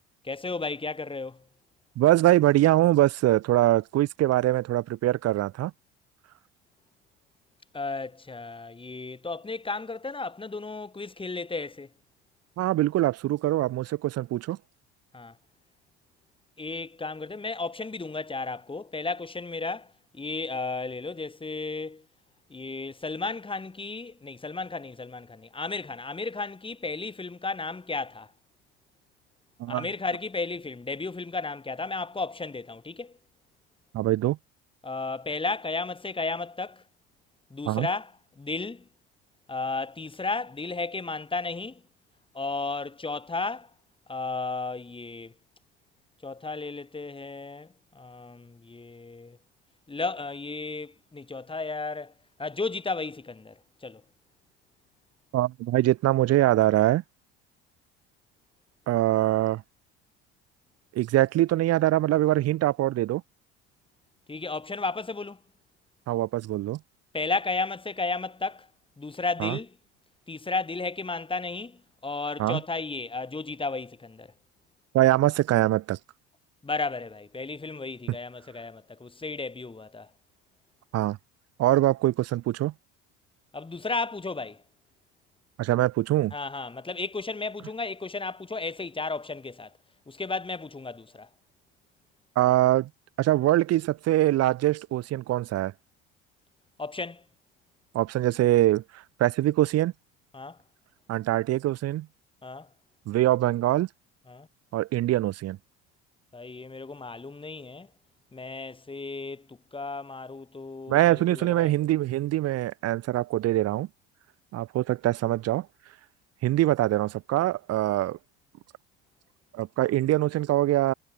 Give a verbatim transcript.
कैसे हो भाई? क्या कर रहे हो? बस भाई बढ़िया हूँ। बस थोड़ा क्विज के बारे में थोड़ा प्रिपेयर कर रहा था। अच्छा, ये तो अपने एक काम करते हैं ना, अपने दोनों क्विज खेल लेते हैं ऐसे। हाँ हाँ, बिल्कुल आप शुरू करो, आप मुझसे क्वेश्चन पूछो। हाँ, एक काम करते हैं, मैं ऑप्शन भी दूंगा चार आपको। पहला क्वेश्चन मेरा ये आ, ले लो जैसे ये सलमान खान की, नहीं सलमान खान नहीं, सलमान खान नहीं, आमिर खान आमिर खान की पहली फिल्म का नाम क्या था? हाँ आमिर खान की पहली फिल्म, डेब्यू फिल्म का नाम क्या था? मैं आपको ऑप्शन देता हूँ, ठीक है? हाँ भाई दो। अ, पहला कयामत से कयामत तक, हाँ। दूसरा दिल, अ, तीसरा दिल है कि मानता नहीं, और चौथा अ, ये चौथा ले लेते हैं अम, ये ल अ, ये नहीं, चौथा यार, अ, जो जीता वही सिकंदर। चलो। और भाई जितना मुझे याद आ रहा है, एग्जैक्टली तो नहीं याद आ रहा, मतलब एक बार हिंट आप और दे दो। ठीक है, ऑप्शन वापस से बोलूं? हाँ वापस बोल दो। पहला कयामत से कयामत तक, दूसरा दिल, हाँ तीसरा दिल है कि मानता नहीं, और हाँ। चौथा ये अ, जो जीता वही सिकंदर। कयामत से कयामत तक। बराबर है भाई, पहली फिल्म वही थी, कयामत से कयामत तक, उससे ही डेब्यू हुआ था। हाँ। और आप कोई क्वेश्चन पूछो। अब दूसरा आप पूछो भाई। अच्छा मैं पूछूं। हाँ हाँ, मतलब एक क्वेश्चन मैं पूछूंगा, एक क्वेश्चन आप पूछो, ऐसे ही चार ऑप्शन के साथ। उसके बाद मैं पूछूंगा दूसरा। आ, अच्छा, वर्ल्ड की सबसे लार्जेस्ट ओशियन कौन सा है? ऑप्शन। ऑप्शन जैसे पैसिफिक ओशियन, हाँ अंटार्कटिक ओशियन, हाँ वे ऑफ बंगाल, हाँ। और इंडियन ओशियन। भाई ये मेरे को मालूम नहीं है। मैं ऐसे तुक्का मारूँ तो मैं मेरे सुनिए को सुनिए, लग मैं रहा है। हिंदी हिंदी में आंसर आपको दे दे रहा हूँ। आप हो सकता है समझ जाओ। हिंदी बता दे रहा हूँ सबका। अ, आपका इंडियन ओशन का हो गया।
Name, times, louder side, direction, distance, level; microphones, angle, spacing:
voice 1, 0.2-1.5 7.7-11.9 15.1-15.4 16.6-22.1 22.5-28.3 29.7-33.2 34.8-36.8 37.5-38.9 39.5-41.8 42.3-43.7 44.1-45.3 46.2-49.4 49.9-52.1 52.4-54.0 64.3-65.4 67.1-68.7 69.0-69.8 70.3-74.3 76.6-80.1 83.5-84.6 86.3-89.7 90.1-91.3 96.8-97.2 100.3-100.6 102.4-102.7 104.3-104.5 106.3-107.9 108.3-111.7, left 3 dB, 15° left, 5.2 m, -34 dB
voice 2, 2.0-5.7 12.6-14.6 29.6-29.8 33.9-34.4 37.7-37.9 55.3-57.0 58.9-59.6 60.9-63.2 66.1-66.8 69.4-69.6 72.4-72.6 74.9-76.0 80.9-81.2 81.6-82.7 85.6-86.3 92.4-92.9 93.2-95.7 97.9-98.8 99.2-99.9 101.1-102.1 103.1-103.9 104.7-105.6 110.9-113.9 114.5-115.7 116.4-118.2 119.5-120.9, right 15 dB, 55° right, 1.1 m, -23 dB
supercardioid pair, 90°, 31 cm